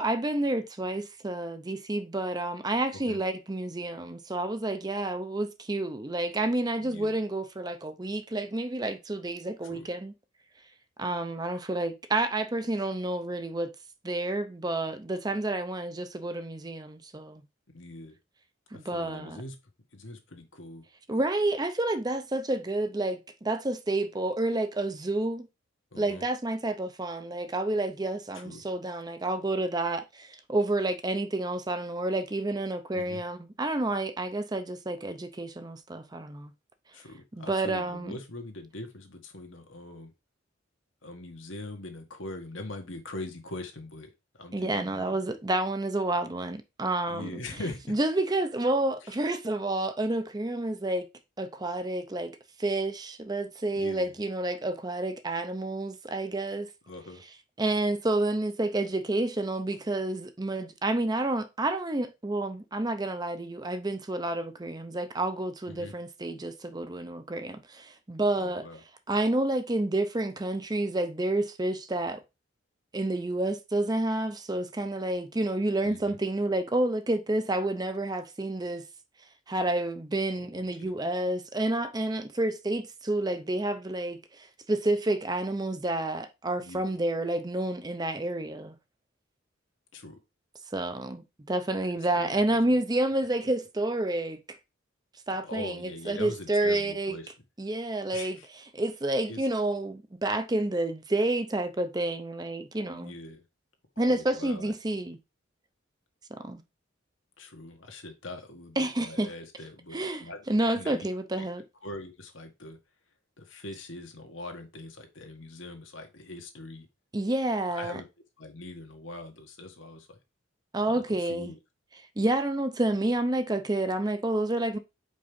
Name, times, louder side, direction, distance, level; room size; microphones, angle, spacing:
voice 1, 0.0-10.1 11.0-13.7 14.0-17.4 18.7-19.4 21.1-25.5 26.0-36.5 37.3-38.1 44.5-47.4 47.9-51.1 51.4-56.7 57.6-68.7 69.1-72.2 72.9-78.9 79.5-88.7 90.7-94.6 95.3-97.2 97.6-98.4 98.7-103.1 104.0-105.2 106.3-106.6 108.8-109.3 109.9-111.6 117.1-118.0 120.7-121.5 122.2-124.8, right 2 dB, 20° right, 0.6 m, -29 dB
voice 2, 6.8-7.2 9.6-9.9 17.7-18.2 18.7-19.6 19.9-20.9 25.9-26.3 28.3-28.6 32.9-33.2 36.9-40.1 41.0-45.4 47.1-47.9 49.0-49.2 53.7-54.1 56.9-57.2 65.7-65.9 68.4-68.8 75.8-76.2 80.3-81.0 86.6-87.0 89.9-90.2 92.1-93.1 93.4-93.5 95.4-97.3 98.1-98.5 99.3-99.5 102.9-103.4 103.9-104.7 107.4-110.4 110.7-111.1 111.4-111.5 111.8-112.8 113.4-116.9 117.7-118.1 118.4-120.2 120.8-121.6, left 2 dB, 80° left, 1.6 m, -42 dB
5.2 x 4.7 x 5.3 m
head